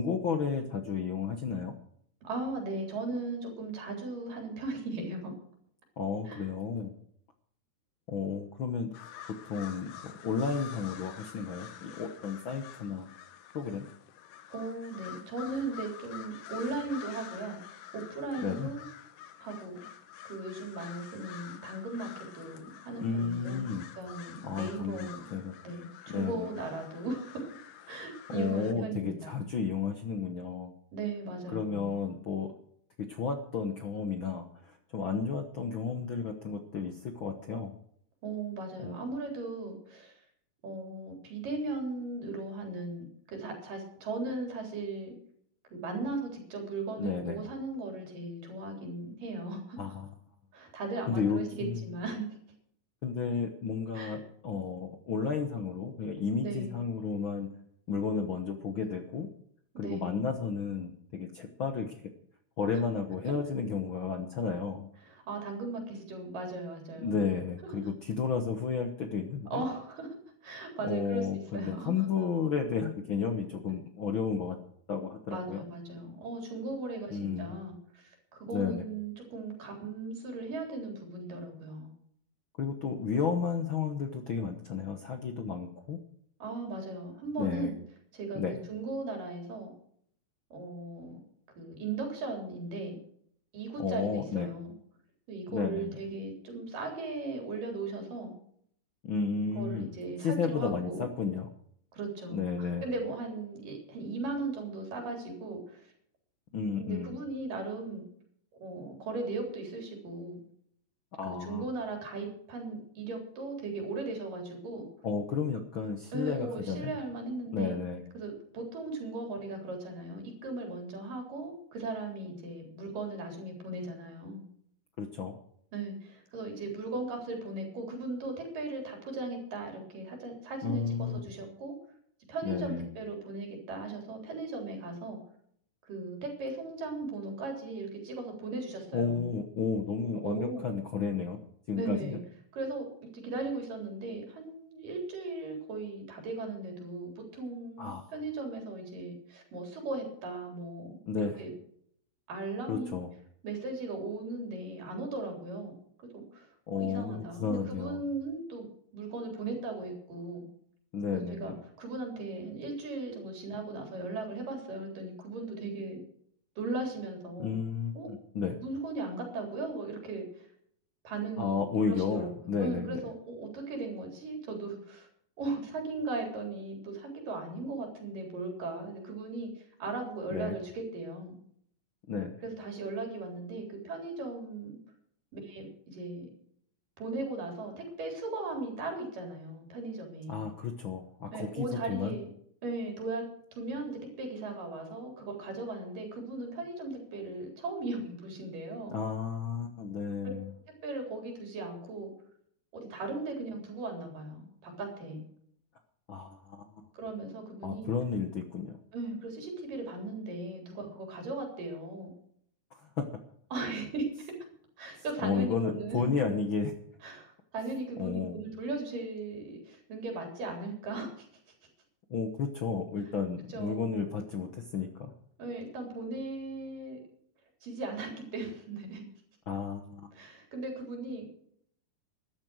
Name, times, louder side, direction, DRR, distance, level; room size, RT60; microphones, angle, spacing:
voice 1, 0.0-1.7 6.0-6.9 8.1-9.1 9.4-13.1 13.5-13.8 18.4-18.7 23.0-23.9 24.4-25.5 26.1-26.5 28.3-30.8 31.5-32.5 33.0-37.7 38.8-39.0 47.0-47.4 49.8-50.1 51.1-51.9 53.0-57.5 57.9-59.3 59.8-62.1 62.6-64.9 67.0-69.6 70.8-74.6 74.9-75.6 77.1-77.6 78.5-78.8 82.6-86.0 87.4-87.7 88.3-88.6 93.8-94.5 95.5-96.0 99.0-101.5 102.3-102.8 106.5-107.2 111.1-111.6 115.0-117.0 117.5-118.0 125.0-125.3 130.6-131.2 132.4-132.9 138.9-141.4 141.7-142.2 147.8-148.1 151.1-151.4 152.7-153.1 156.7-158.0 160.9-161.6 167.4-168.6 171.4-173.0 180.3-180.5 182.1-182.4 190.3-192.1 198.9-200.5 206.1-206.7 207.6-208.8 212.7-213.0 215.2-216.7 218.0-218.4 222.1-225.1 229.5-230.1, left 6 dB, 60° left, 6 dB, 1.3 m, -33 dB
voice 2, 2.2-5.3 6.3-6.5 14.5-17.6 17.9-18.9 19.4-19.8 20.3-23.6 24.0-25.3 25.6-27.5 27.9-29.4 30.9-31.9 38.2-40.2 40.6-45.2 45.7-49.8 50.5-52.2 53.9-54.2 56.4-56.8 59.7-60.2 65.0-67.2 69.5-70.1 70.4-71.9 75.3-81.9 86.4-87.8 88.1-89.7 90.5-91.2 91.6-93.0 93.5-94.7 95.3-98.3 99.6-101.1 101.9-105.9 106.8-108.1 108.6-110.4 111.3-114.9 116.1-117.8 118.1-124.4 125.7-131.7 132.3-135.2 135.9-139.3 140.2-140.7 141.8-142.2 142.5-151.5 152.3-153.0 153.4-155.8 156.1-156.5 156.7-158.7 158.9-160.5 161.1-166.0 166.6-167.6 167.9-168.1 168.6-170.5 171.0-171.6 171.9-175.1 175.4-181.4 182.4-184.8 185.3-186.3 187.0-190.5 191.3-192.3 192.6-193.2 193.5-199.0 200.2-200.3 200.8-202.1 202.7-205.2 206.9-207.9 208.9-212.1 213.5-214.3 214.8-216.1 217.0-221.3 223.5-223.9 225.4-227.0 227.6-229.0 230.1-231.3, right 3 dB, 80° right, 2 dB, 5.5 m, -38 dB
sound 1, 8.9-28.7, left 11 dB, 85° left, 2.6 m, -48 dB
13.5 x 11.5 x 6.3 m, 0.65 s
omnidirectional pair, 3.8 m